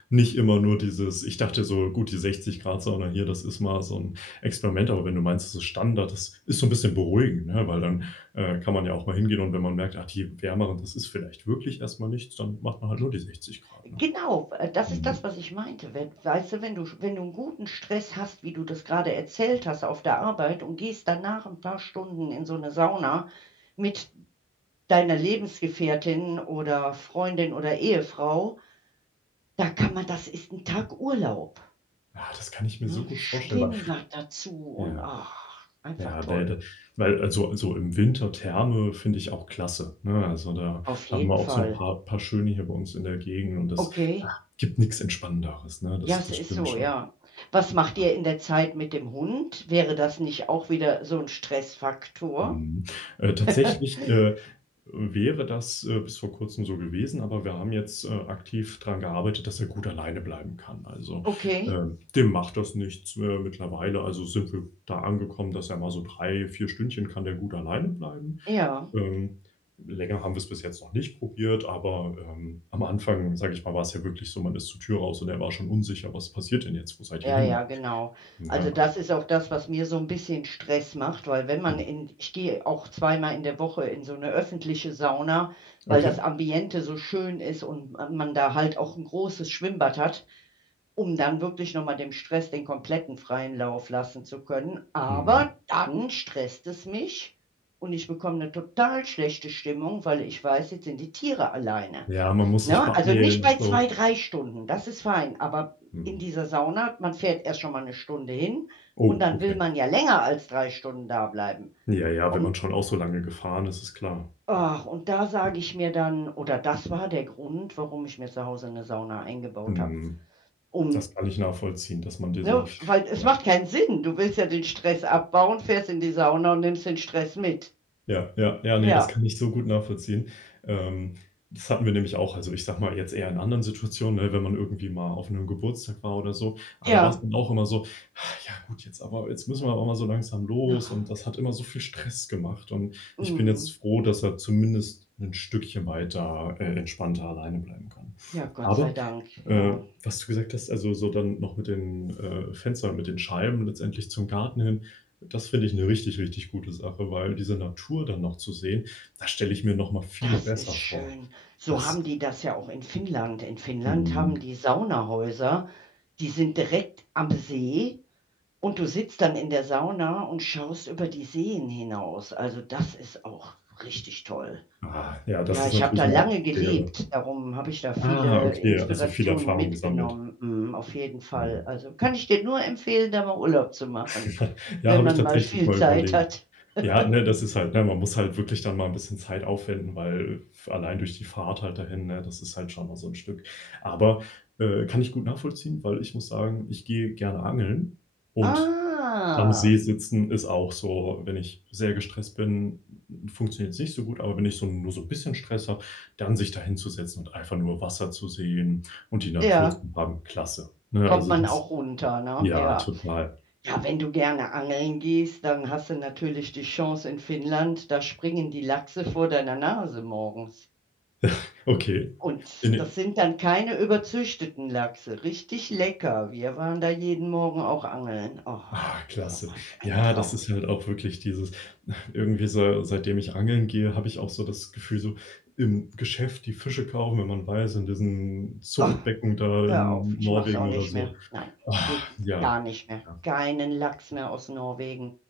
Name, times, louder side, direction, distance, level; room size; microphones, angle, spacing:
voice 1, 0.1-14.0 14.9-15.1 32.1-34.0 34.8-35.0 36.0-46.9 52.4-54.5 54.9-68.6 68.9-69.3 69.8-77.6 78.4-78.7 81.7-81.8 85.9-86.2 95.1-95.4 102.1-103.8 105.9-106.2 109.0-109.2 109.5-109.6 111.9-114.3 119.7-120.1 120.9-122.9 123.2-123.3 128.1-131.2 131.5-149.1 149.5-155.0 155.3-161.1 161.7-161.9 163.8-164.4 174.8-176.3 176.6-176.9 178.0-180.1 181.3-181.6 184.1-186.2 186.8-197.9 198.4-198.6 199.4-209.7 210.0-210.7 210.9-211.5 212.4-213.3 221.2-222.1 222.6-222.9 228.7-242.5 243.1-243.2, left 2 dB, 40° left, 0.4 m, -27 dB
voice 2, 13.8-23.5 23.8-24.0 24.9-28.5 29.6-31.7 32.8-36.4 40.9-41.7 43.8-44.2 46.1-47.1 47.3-52.6 53.6-53.7 54.0-54.1 61.2-61.7 68.5-68.9 77.2-90.1 91.0-93.0 93.2-97.3 97.8-102.0 102.7-105.7 106.1-108.8 109.1-111.7 112.3-112.5 114.5-119.9 120.7-121.0 122.4-127.5 128.8-129.1 136.8-137.1 140.6-140.8 143.2-143.6 148.3-149.2 149.5-149.8 160.2-161.3 161.6-165.9 166.2-166.8 167.2-167.9 168.6-174.6 175.5-184.3 184.9-186.2 198.4-199.7 209.4-209.7 211.1-212.8 213.6-220.5 222.2-222.6 223.0-228.8 229.4-230.3 238.8-238.9 239.7-240.0 240.3-241.5 241.9-242.0 242.4-245.1, right 3 dB, 20° right, 0.4 m, -27 dB
3.0 x 2.9 x 2.9 m
head